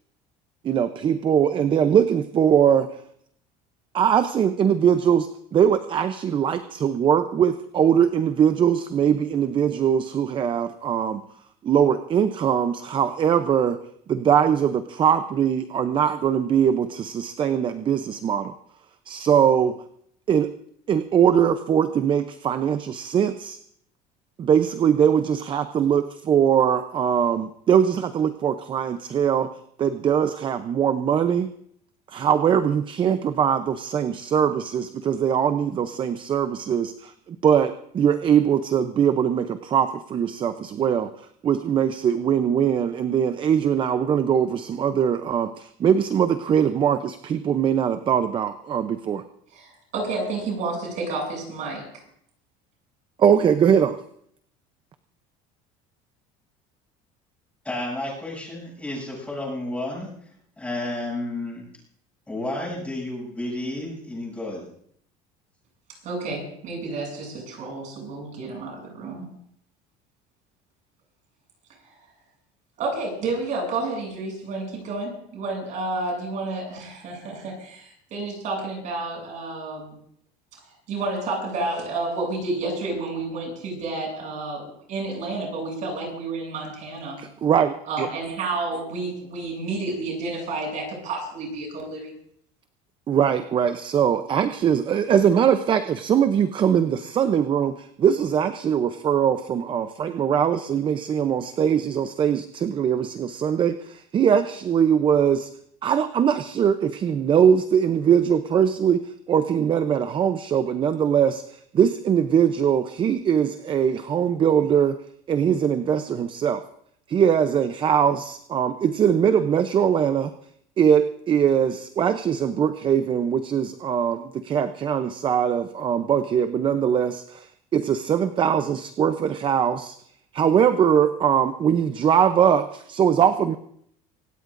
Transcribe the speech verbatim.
You know, people, and they're looking for, I've seen individuals, they would actually like to work with older individuals, maybe individuals who have um, lower incomes. However, the values of the property are not going to be able to sustain that business model. So in, in order for it to make financial sense, basically they would just have to look for, um, they would just have to look for a clientele that does have more money. However, you can provide those same services because they all need those same services, but you're able to be able to make a profit for yourself as well, which makes it win-win. And then Adrian and I, we're going to go over some other, uh, maybe some other creative markets people may not have thought about uh, before. Okay, I think he wants to take off his mic. Oh, okay, go ahead on. Uh, my question is the following one. Um, why do you believe in God? Okay, maybe that's just a troll, so we'll get him out of the room. Okay, there we go. Go ahead, Idris. You want to keep going? You want? Uh, do you want to finish talking about? Um, do you want to talk about uh, what we did yesterday when we went to that uh, in Atlanta, but we felt like we were in Montana, right? Uh, yeah. And how we we immediately identified that could possibly be a co-living. Right, right. So actually, as a matter of fact, if some of you come in the Sunday room, this is actually a referral from uh, Frank Morales. So you may see him on stage. He's on stage typically every single Sunday. He actually was, I don't, I'm not sure if he knows the individual personally or if he met him at a home show, but nonetheless, this individual, he is a home builder and he's an investor himself. He has a house. Um, it's in the middle of Metro Atlanta. It is, well, actually it's in Brookhaven, which is um, the Cobb County side of um, Buckhead, but nonetheless, it's a seven thousand square foot house. However, um, when you drive up, so it's off of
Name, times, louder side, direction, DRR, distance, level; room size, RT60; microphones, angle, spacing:
voice 1, 0.6-2.9 3.9-11.2 11.6-13.8 14.1-18.5 19.1-19.8 20.3-20.5 20.9-23.6 24.4-29.5 29.8-31.5 32.1-41.1 41.4-49.2 53.2-54.0 87.2-88.1 93.1-105.5 105.8-109.0 109.3-115.0 115.3-116.6 117.1-120.3 120.8-130.0 130.3-133.6, right 8 dB, 30° right, 10 dB, 0.6 m, -21 dB
voice 2, 49.5-51.8 66.0-69.3 72.8-80.0 80.9-87.2 87.9-92.1, right 3 dB, 50° right, 0 dB, 7.7 m, -30 dB
voice 3, 57.6-60.1 60.6-61.6 62.3-64.6, left 1 dB, 10° left, -4 dB, 7.8 m, -31 dB
25.5 x 17.5 x 2.6 m, 0.67 s
cardioid pair, 145°, 16 cm